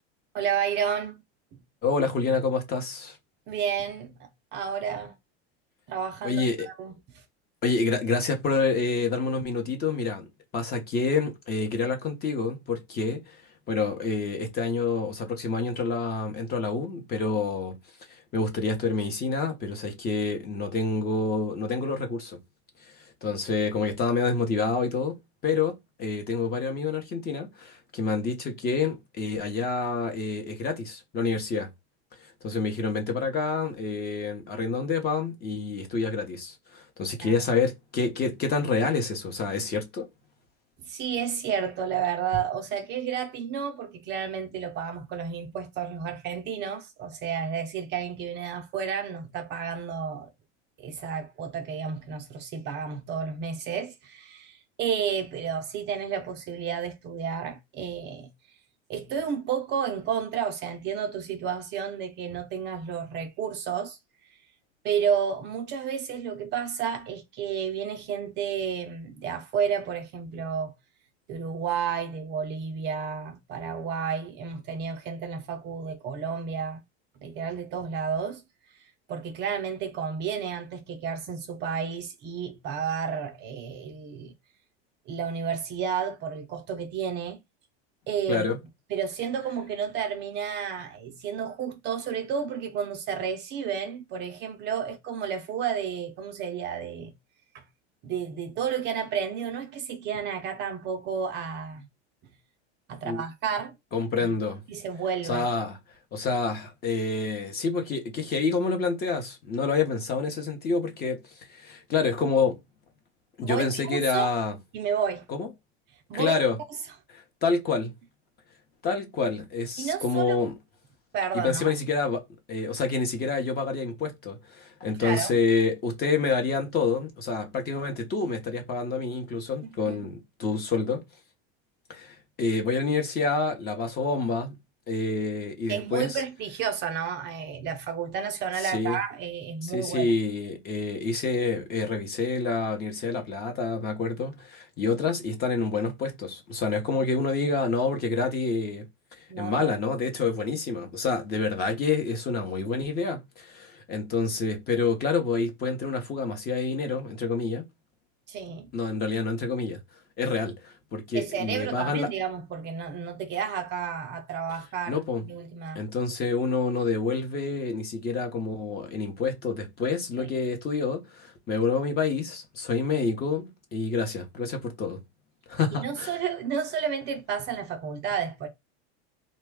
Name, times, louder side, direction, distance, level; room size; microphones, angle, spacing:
voice 1, 0.3-1.2 3.5-5.1 5.9-7.2 37.2-37.3 40.9-50.3 50.8-58.3 58.9-64.0 64.8-70.7 71.3-76.8 77.2-78.4 79.1-84.3 85.1-87.4 88.1-88.5 88.9-97.1 97.5-97.6 98.0-101.9 102.9-103.7 104.2-104.3 104.7-105.5 113.4-114.3 114.7-115.2 116.1-116.3 119.8-120.4 121.1-121.7 125.0-125.4 129.6-130.0 135.7-140.1 149.3-149.8 158.3-158.7 161.1-165.9 170.2-170.3 175.8-178.5, right 7 dB, 35° right, 0.5 m, -31 dB
voice 2, 1.8-3.2 6.2-6.7 7.6-10.3 10.5-13.4 13.7-17.8 18.1-22.4 22.8-31.7 32.2-40.1 88.3-88.6 103.0-103.2 103.9-104.6 105.3-105.8 106.1-112.6 113.4-114.6 115.3-115.5 116.1-116.6 117.1-117.9 118.8-120.5 121.3-122.2 122.5-131.0 131.9-134.5 134.9-136.2 138.6-139.0 139.6-148.9 149.2-157.7 158.7-159.8 160.2-162.1 164.9-165.2 165.7-175.0 175.5-176.2, left 4 dB, 30° left, 0.7 m, -28 dB
3.1 x 2.2 x 3.4 m
supercardioid pair, 135°, 33 cm